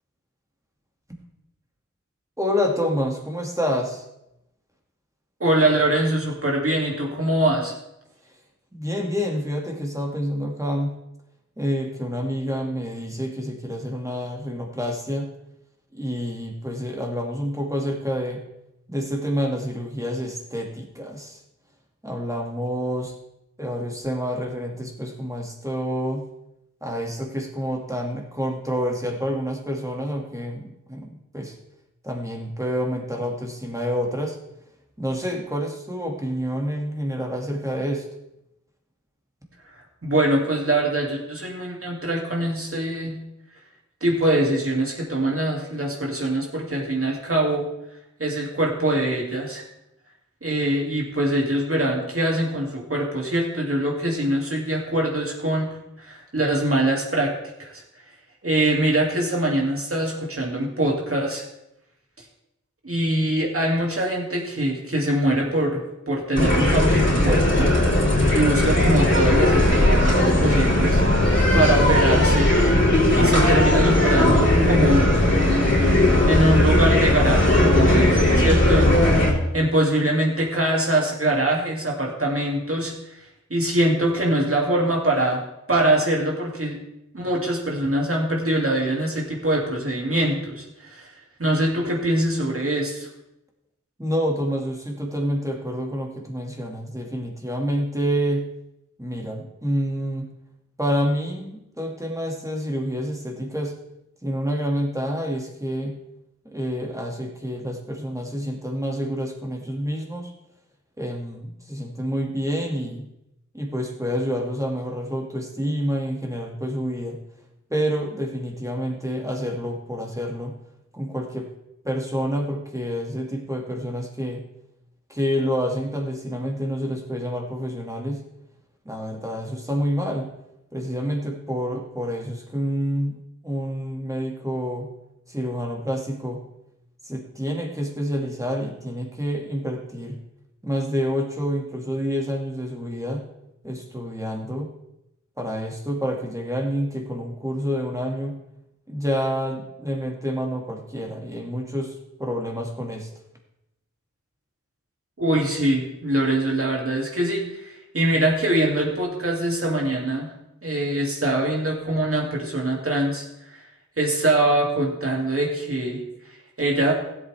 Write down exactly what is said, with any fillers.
Hola Tomás, ¿cómo estás? Hola Lorenzo, súper bien. ¿Y tú cómo vas? Bien, bien, fíjate que estaba pensando acá eh, que una amiga me dice que se quiere hacer una rinoplastia y pues eh, hablamos un poco acerca de, de este tema de las cirugías estéticas. Hablamos de varios temas referentes pues como a esto, a esto que es como tan controversial para algunas personas, aunque bueno, pues también puede aumentar la autoestima de otras. No sé, ¿cuál es tu opinión en general acerca de esto? Bueno, pues la verdad, yo, yo soy muy neutral con este tipo de decisiones que toman las, las personas porque al fin y al cabo es el cuerpo de ellas. Eh, y pues ellos verán qué hacen con su cuerpo, ¿cierto? Yo lo que sí no estoy de acuerdo es con las malas prácticas. Eh, mira que esta mañana estaba escuchando un podcast. Y hay mucha gente que, que se muere por, por tener un cambio de cuerpo y busca como todas las estrategias posibles para operarse y se terminan operando como en un lugar de garaje, como le dicen, ¿cierto? En, en posiblemente casas, garajes, apartamentos, y siento que no es la forma para, para hacerlo porque muchas personas han perdido la vida en este tipo de procedimientos. No sé tú qué pienses sobre esto. No, Tomás, yo estoy totalmente de acuerdo con lo que tú mencionas. Definitivamente, mira, mm, para mí todo el tema de estas cirugías estéticas tiene una gran ventaja y es que eh, hace que las personas se sientan más seguras con ellos mismos, em, se sienten muy bien y, y pues puede ayudarlos a mejorar su autoestima y en general pues su vida. Pero definitivamente hacerlo por hacerlo con cualquier persona, porque ese tipo de personas que, que lo hacen clandestinamente no se les puede llamar profesionales. La verdad, eso está muy mal. Precisamente por, por eso es que un, un médico cirujano plástico se tiene que especializar y tiene que invertir más de ocho incluso diez años de su vida estudiando para esto, para que llegue alguien que con un curso de un año ya le mete mano a cualquiera y hay muchos problemas con esto. Uy, sí, Lorenzo, la verdad es que sí. Y mira que viendo el podcast de esta mañana, eh, estaba viendo como una persona trans estaba contando de que ella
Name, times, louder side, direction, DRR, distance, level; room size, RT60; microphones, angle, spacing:
voice 1, 2.4-4.0 8.7-11.0 11.6-15.3 15.9-18.4 18.9-21.4 22.0-23.1 23.6-26.2 26.8-31.6 32.0-34.4 35.0-38.1 94.0-98.5 99.0-100.3 100.8-103.7 104.2-105.9 106.5-110.3 111.0-113.0 113.5-117.2 117.7-120.5 120.9-121.4 121.8-124.4 125.1-128.2 128.8-130.3 130.7-134.9 135.3-136.4 137.0-140.2 140.6-143.2 143.6-144.7 145.4-148.3 148.9-153.1, equal, 10° right, 0 dB, 2.3 m, -28 dB
voice 2, 5.4-7.7 40.0-43.1 44.0-47.6 48.2-49.6 50.4-55.7 56.0-57.3 57.6-57.8 58.4-61.4 62.8-67.7 68.3-71.0 71.5-72.5 73.1-75.1 76.3-82.9 83.5-85.4 85.7-86.8 87.1-91.1 91.4-93.1 155.2-160.3 160.6-163.2 164.0-166.0 166.6-166.9, right 1 dB, 50° right, -1 dB, 2.7 m, -23 dB
sound 1, 66.3-79.3, left 1 dB, 40° left, 4.2 m, -18 dB
16.5 x 7.9 x 3.5 m, 0.86 s
wide cardioid pair, 70°, 30 cm